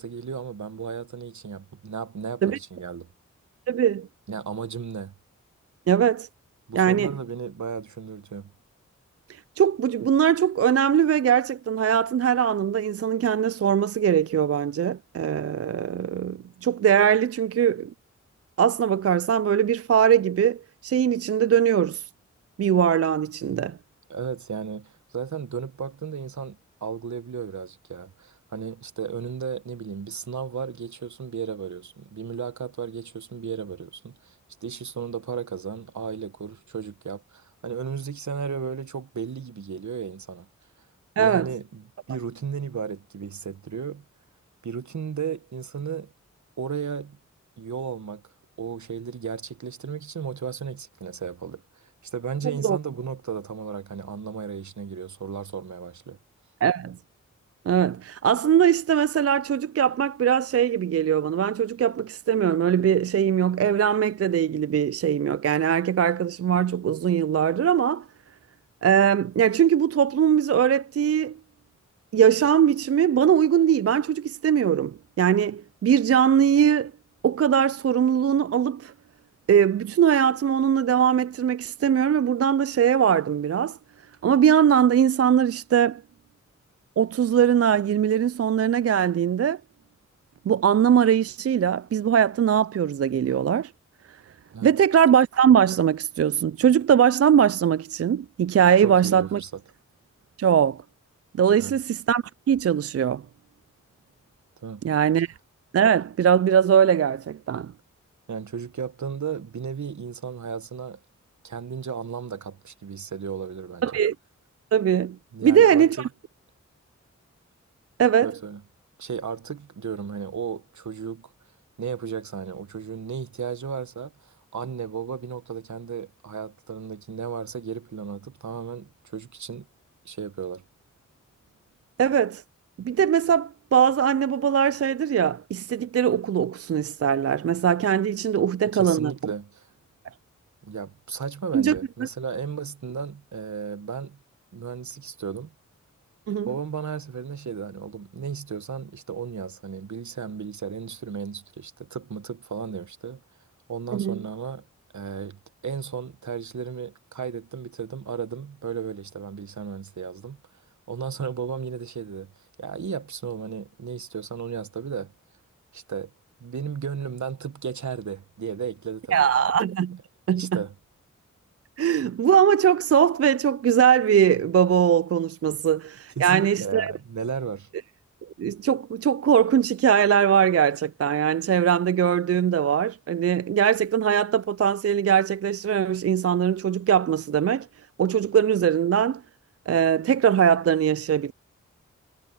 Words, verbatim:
geliyor ama ben bu hayata ne için yap ne yap ne yapmak Tabii için geldim? tabii. Ne amacım ne? Evet. Bu sorular Yani da beni bayağı düşündürtüyor. çok bu- bunlar çok önemli ve gerçekten hayatın her anında insanın kendine sorması gerekiyor bence. Ee, çok değerli çünkü aslına bakarsan böyle bir fare gibi şeyin içinde dönüyoruz. Bir yuvarlağın içinde. Evet yani zaten dönüp baktığında insan algılayabiliyor birazcık ya. Hani işte önünde ne bileyim bir sınav var geçiyorsun bir yere varıyorsun. Bir mülakat var geçiyorsun bir yere varıyorsun. İşte işin sonunda para kazan, aile kur, çocuk yap. Hani önümüzdeki senaryo böyle çok belli gibi geliyor ya insana. Ve Evet. hani bir rutinden ibaret gibi hissettiriyor. Bir rutinde insanı oraya yol almak, o şeyleri gerçekleştirmek için motivasyon eksikliğine sebep oluyor. İşte bence Çok doğru. insan da bu noktada tam olarak hani anlama arayışına giriyor, sorular sormaya başlıyor. Evet. Evet. Aslında işte mesela çocuk yapmak biraz şey gibi geliyor bana. Ben çocuk yapmak istemiyorum. Öyle bir şeyim yok. Evlenmekle de ilgili bir şeyim yok. Yani erkek arkadaşım var çok uzun yıllardır ama e, ya çünkü bu toplumun bize öğrettiği yaşam biçimi bana uygun değil. Ben çocuk istemiyorum. Yani bir canlıyı o kadar sorumluluğunu alıp e, bütün hayatımı onunla devam ettirmek istemiyorum ve buradan da şeye vardım biraz. Ama bir yandan da insanlar işte otuzlarına, yirmilerin sonlarına geldiğinde bu anlam arayışıyla biz bu hayatta ne yapıyoruz da geliyorlar. Ve Evet, tekrar baştan başlamak istiyorsun. Çocuk da baştan başlamak için, hikayeyi çok iyi bir başlatmak için fırsat. çok. Dolayısıyla Evet, sistem çok iyi çalışıyor. değil mi? Yani evet biraz biraz öyle gerçekten. Yani çocuk yaptığında bir nevi insan hayatına kendince anlam da katmış gibi hissediyor olabilir bence. Tabii tabii. Bir Yani de hani çok artık söyle evet söyle. Şey artık diyorum hani o çocuk ne yapacaksa hani o çocuğun ne ihtiyacı varsa anne baba bir noktada kendi hayatlarındaki ne varsa geri plana atıp tamamen çocuk için şey yapıyorlar. evet. Bir de mesela bazı anne babalar şeydir ya istedikleri okulu okusun isterler. Mesela kendi içinde uhde kalanı. Kesinlikle. Ya saçma Okuyunca bence. Mesela en basitinden eee, ben mühendislik istiyordum. Hı hı. Babam bana her seferinde şey dedi hani oğlum ne istiyorsan işte onu yaz. Hani bilgisayar mı bilgisayar, endüstri mi endüstri işte tıp mı tıp falan demişti. Hı Ondan hı. sonra ama e, en son tercihlerimi kaydettim bitirdim aradım. Böyle böyle işte ben bilgisayar mühendisliği yazdım. Ondan sonra babam yine de şey dedi. Ya iyi yapmışsın oğlum hani ne istiyorsan onu yaz tabii de. İşte benim gönlümden tıp geçerdi diye de ekledi tabii yani. Ya. İşte Bu ama çok soft ve çok güzel bir baba oğul konuşması. Yani kesinlikle işte ya neler var. çok çok korkunç hikayeler var gerçekten. Yani çevremde gördüğüm de var. Hani gerçekten hayatta potansiyeli gerçekleştirememiş insanların çocuk yapması demek. O çocukların üzerinden e, tekrar hayatlarını yaşayabilmek.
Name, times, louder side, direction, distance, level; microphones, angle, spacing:
voice 1, 0.0-3.1 4.3-5.1 6.7-8.5 24.1-34.3 34.6-40.5 41.2-44.0 44.6-46.1 46.6-47.2 47.6-48.2 48.6-51.6 52.1-56.2 94.5-94.7 98.8-99.6 101.6-101.7 104.6-104.8 108.3-111.0 111.4-114.0 115.3-116.1 118.2-118.6 119.0-121.3 121.8-129.7 130.0-130.6 138.6-139.7 140.6-144.2 144.5-145.5 146.5-153.2 153.7-154.6 154.9-160.4 160.9-162.3 162.6-165.1 165.7-166.1 166.4-169.5 170.3-170.7 175.5-175.6 176.2-177.7, right 7 dB, 75° right, 1.0 m, -34 dB
voice 2, 3.7-4.1 5.9-6.3 6.7-7.1 9.6-17.9 18.6-22.0 22.6-23.8 41.2-41.5 52.6-52.8 56.6-57.0 57.7-68.0 68.8-71.3 72.1-76.9 77.2-78.9 79.5-83.8 84.2-86.0 87.0-89.6 90.5-93.7 94.6-99.4 100.4-100.8 101.4-103.2 104.8-105.3 105.7-107.7 113.8-114.1 114.7-115.2 115.4-116.1 118.0-118.3 132.0-132.4 132.8-139.1 141.5-141.8 146.3-146.5 153.9-154.2 169.1-170.0 170.3-170.6 171.8-176.9 178.4-187.7 188.0-189.2 189.7-191.3, right 9 dB, 55° right, 0.4 m, -21 dB
cardioid pair, 45°, 30 cm